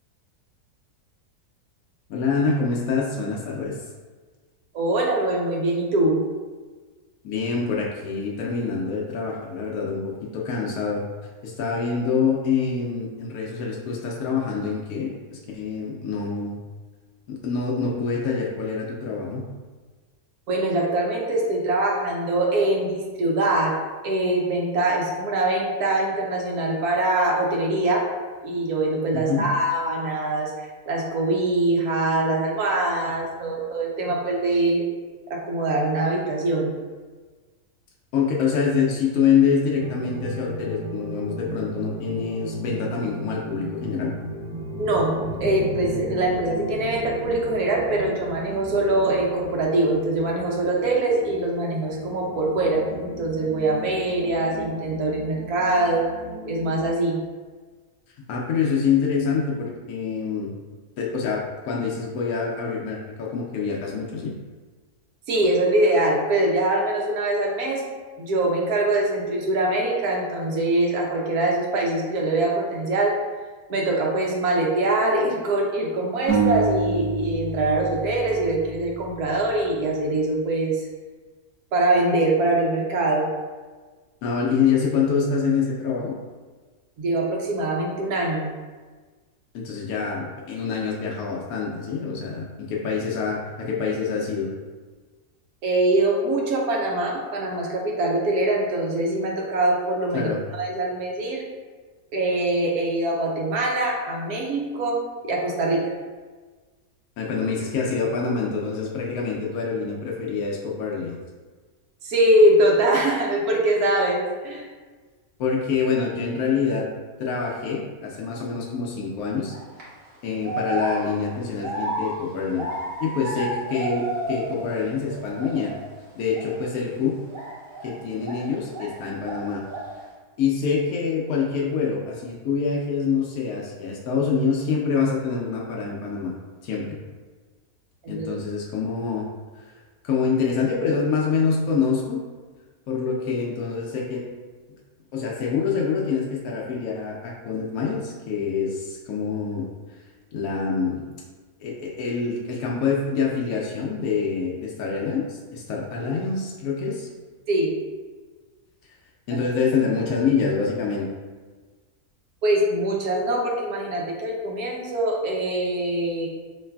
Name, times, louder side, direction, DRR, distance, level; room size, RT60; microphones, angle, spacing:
voice 1, 2.1-3.8 7.2-11.0 11.4-16.6 17.3-19.4 29.1-29.5 33.4-33.6 34.1-34.2 38.1-44.1 58.3-60.5 61.0-64.3 84.2-86.1 89.5-94.5 100.1-100.4 107.2-111.2 115.4-116.9 117.2-119.5 120.2-122.7 123.0-125.7 126.1-127.2 127.8-129.6 130.4-136.3 136.6-137.0 138.1-139.3 139.6-139.7 140.0-142.2 142.9-144.3 145.1-149.7 150.3-151.1 151.6-157.1 159.3-161.1, left 5 dB, 70° left, -3 dB, 1.0 m, -26 dB
voice 2, 4.7-6.2 20.5-28.1 28.4-34.8 35.3-36.7 44.8-56.1 56.5-57.2 65.3-67.8 68.2-73.2 73.7-80.9 81.7-83.3 87.0-88.5 95.6-101.4 102.1-105.9 112.0-114.7 138.0-138.3 157.5-157.7 159.3-159.4 162.4-166.3, right 2 dB, 75° right, -1 dB, 1.2 m, -23 dB
sound 1, 39.8-56.9, right 1 dB, 35° right, 0.9 m, -35 dB
sound 2, 76.3-79.5, right 3 dB, 20° left, 0.3 m, -26 dB
sound 3, 119.5-119.8 120.4-124.8 125.1-125.8 126.3-126.5 127.3-128.9 129.2-130.0, right 1 dB, 60° right, 1.3 m, -32 dB
4.7 x 3.2 x 2.2 m, 1.4 s
omnidirectional pair, 1.6 m